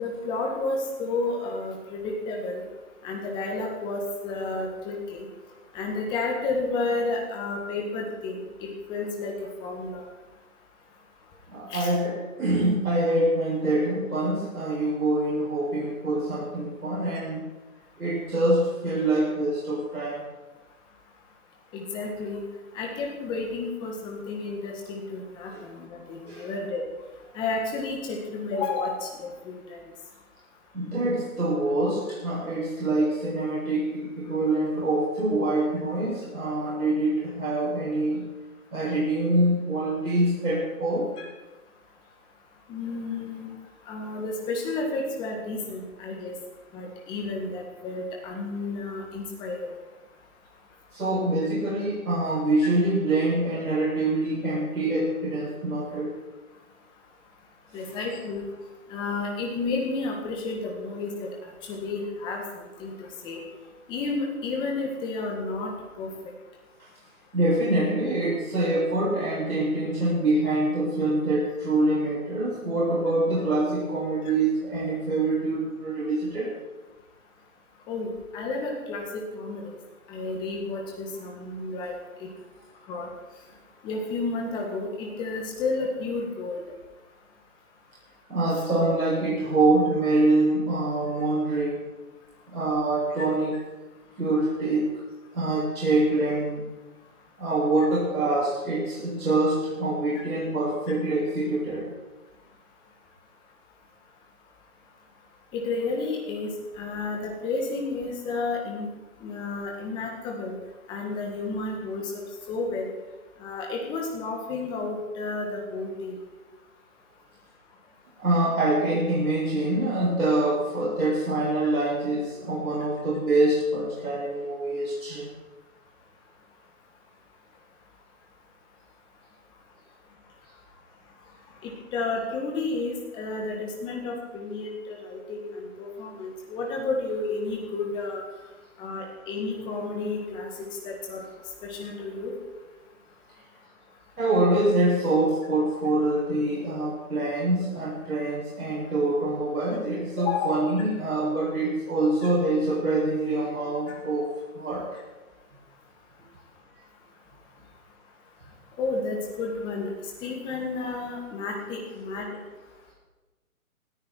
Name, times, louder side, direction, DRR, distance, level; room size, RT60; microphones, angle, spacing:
voice 1, 0.0-2.6 3.0-5.3 5.7-10.0 11.7-11.9 21.7-22.4 22.7-26.8 27.3-29.8 41.2-41.3 42.7-43.5 43.9-46.3 46.7-49.7 57.7-58.5 58.9-61.3 61.7-62.9 63.2-63.4 63.9-65.7 66.0-66.1 77.9-79.6 80.1-81.9 82.9-83.1 83.8-86.6 105.5-106.5 106.8-108.9 109.2-110.6 110.9-112.1 112.5-112.9 113.4-116.1 131.6-138.2 138.8-140.5 140.8-141.2 141.6-142.3 150.2-150.5 158.8-159.9 160.2-162.4, left 3 dB, 10° left, 0 dB, 1.9 m, -31 dB
voice 2, 11.5-17.4 18.0-20.2 25.5-25.6 26.3-26.5 30.7-38.2 38.7-41.1 50.9-56.2 57.7-57.8 67.3-76.5 88.3-91.9 92.5-93.6 94.2-95.0 95.3-96.7 97.4-101.9 118.2-125.3 144.2-154.8, right 2 dB, 80° right, -5 dB, 7.1 m, -25 dB
20.0 x 14.0 x 4.7 m, 1.1 s
hypercardioid pair, 160°, 43 cm